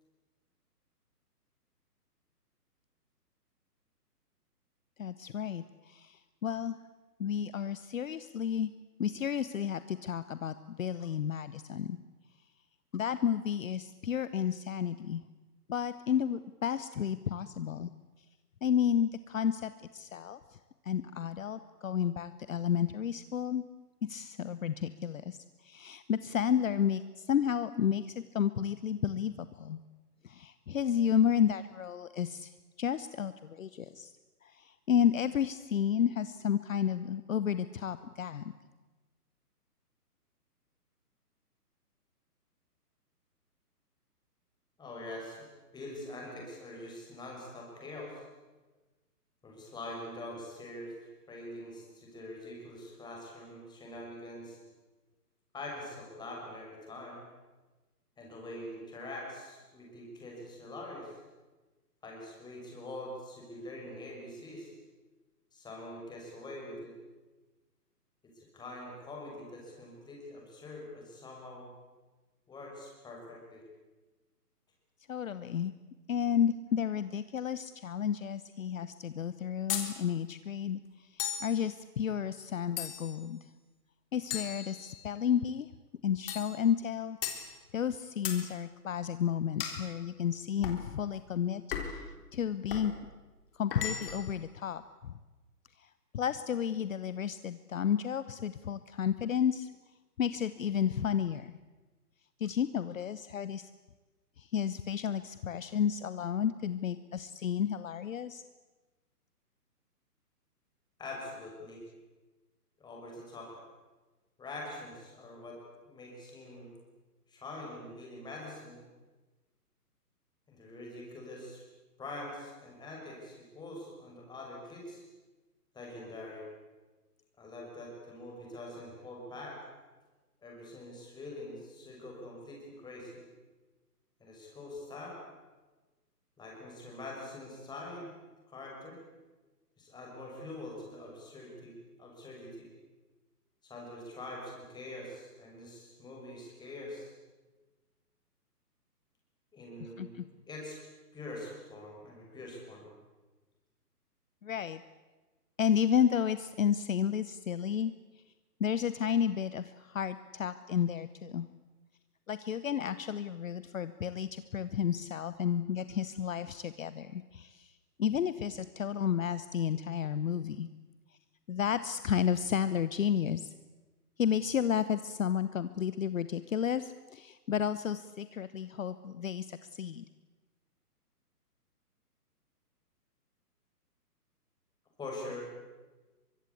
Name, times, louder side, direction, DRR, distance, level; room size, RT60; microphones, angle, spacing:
voice 1, 5.0-6.8 7.2-8.7 9.0-12.0 12.9-15.2 15.7-17.9 18.6-20.4 20.9-23.6 24.1-25.4 25.6-29.8 30.2-32.5 32.8-34.1 34.4-38.5 75.1-75.7 76.1-80.8 81.1-83.4 84.1-85.7 86.0-87.2 87.7-92.9 93.5-95.1 96.1-99.7 100.2-101.5 102.4-103.7 104.4-108.4 150.0-150.2 154.4-154.8 155.6-157.9 158.6-161.5 162.3-167.7 168.0-170.7 171.5-173.5 174.2-180.1, left 8 dB, 55° left, 13 dB, 1.0 m, -32 dB
voice 2, 44.8-45.4 45.7-48.2 49.4-50.9 51.3-54.6 55.5-57.2 58.2-61.2 62.0-64.7 65.5-66.9 68.4-71.7 72.5-73.6 111.0-111.8 112.8-113.6 114.4-116.7 117.3-118.8 120.5-121.6 122.0-125.0 125.7-126.4 127.4-129.6 130.4-133.2 134.2-135.2 136.4-138.1 138.5-139.0 139.8-142.7 143.6-147.1 149.5-150.8 151.1-152.9 185.0-185.5, left 1 dB, 10° left, -1 dB, 6.4 m, -44 dB
sound 1, 79.7-79.9 81.2-81.5 82.8-83.2 84.3-85.2 86.3-86.6 87.2-87.5 88.2-88.5 89.6-89.8 90.6-90.9 91.7-92.0 92.7-92.9 93.7-94.3, left 8 dB, 35° left, 3.7 m, -36 dB
24.0 x 23.5 x 8.5 m, 1.2 s
hypercardioid pair, 145°, 48 cm